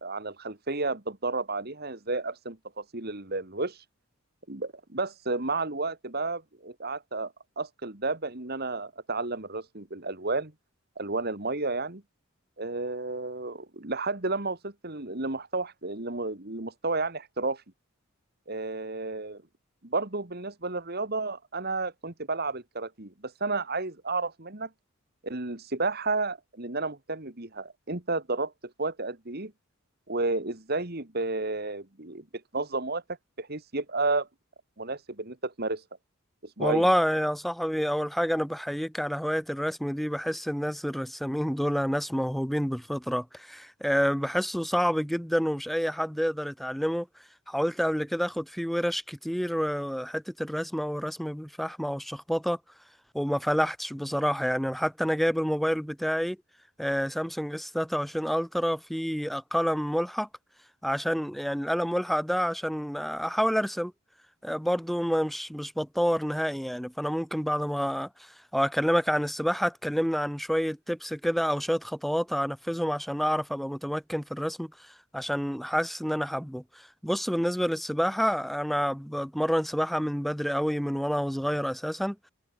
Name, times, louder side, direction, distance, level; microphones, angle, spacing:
voice 1, 0.0-3.8 4.5-10.5 11.0-12.0 12.6-17.6 18.5-19.4 19.8-24.7 25.2-29.5 30.1-32.3 32.5-33.0 33.4-34.3 34.8-35.8 36.6-36.9, right 3 dB, 45° right, 2.0 m, -32 dB
voice 2, 36.6-47.1 47.5-52.6 53.1-56.4 56.8-60.3 60.8-63.9 64.4-82.2, equal, ahead, 1.3 m, -28 dB
head